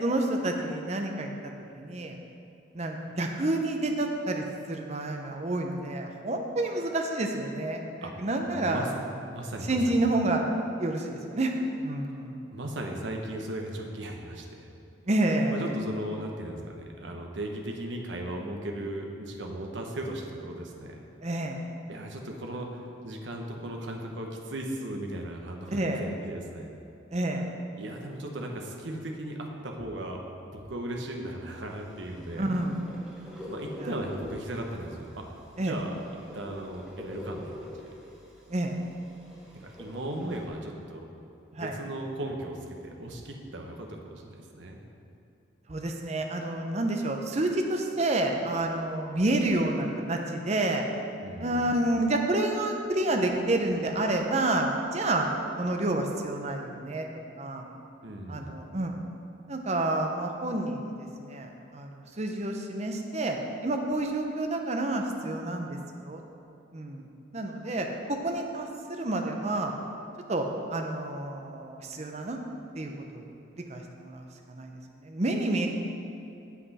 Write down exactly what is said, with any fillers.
その人たちに何か言った時に、なん逆に出たったりする場合が多いので、ほんとに難しいですよね。あ、なんなら、まさまさにま新さに。人の方がよろしいですよね。うん。まさに最近それが直近ありまして、えま、ちょっとそえ。の、なんていうんですかね、あの、定期的に会話を設ける時間を持たせようとしたところですね、ええ。いや、ちょっとこの時間とこの感覚はきついっすみたいな反応えが出てきてですね、え。ええ。いや、でもちょっとなんかスキル的にあった方が僕は嬉しいんだよなっていうので、うん。ま、一旦は僕行きたかったんですよ。あ、じゃあ、ええ。一旦あの、やめるかみたいな感じで。ええ。なんか今思えばちょっとはい。別の根拠をつけて押し切った方が良かったかもしれないですね。そうですね。あの、なんでしょう、数字として、あの、見えるような形で、ううん。ーん、じゃ、これがクリアできてるんであれば、じゃあ、この量は必要ないよねとか、うん。あの、うん。なんか、ま、本人にですね、あの、数字を示して、今こういう状況だから必要なんですよ。うん。なので、ここに達するまでは、ちょっと、あの、必要だなっていうことを理解してもらうしかないですよね。目に見え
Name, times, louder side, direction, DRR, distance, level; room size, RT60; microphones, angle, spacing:
voice 1, 0.0-2.2 2.7-8.9 9.7-10.4 10.8-11.5 11.8-12.6 15.1-15.6 21.2-21.6 25.7-26.0 27.1-27.5 32.4-32.9 33.8-33.9 35.6-35.8 38.5-38.7 41.5-41.8 45.7-50.8 51.4-57.1 57.4-57.6 58.3-59.0 59.5-66.2 66.7-67.1 67.3-69.7 70.3-72.4 72.7-73.3 73.7-75.7, right 2 dB, 35° right, 3 dB, 0.7 m, -29 dB
voice 2, 8.5-8.9 9.3-10.0 12.5-14.7 15.5-21.0 21.9-26.7 27.8-32.4 33.5-35.2 35.6-36.0 36.3-38.0 39.6-41.1 41.6-44.8 51.2-51.8 58.0-58.6, right 1 dB, 75° right, 1 dB, 1.0 m, -37 dB
sound 1, 31.6-40.5, left 1 dB, 5° right, 1.1 m, -45 dB
8.4 x 7.8 x 4.1 m, 2.7 s
head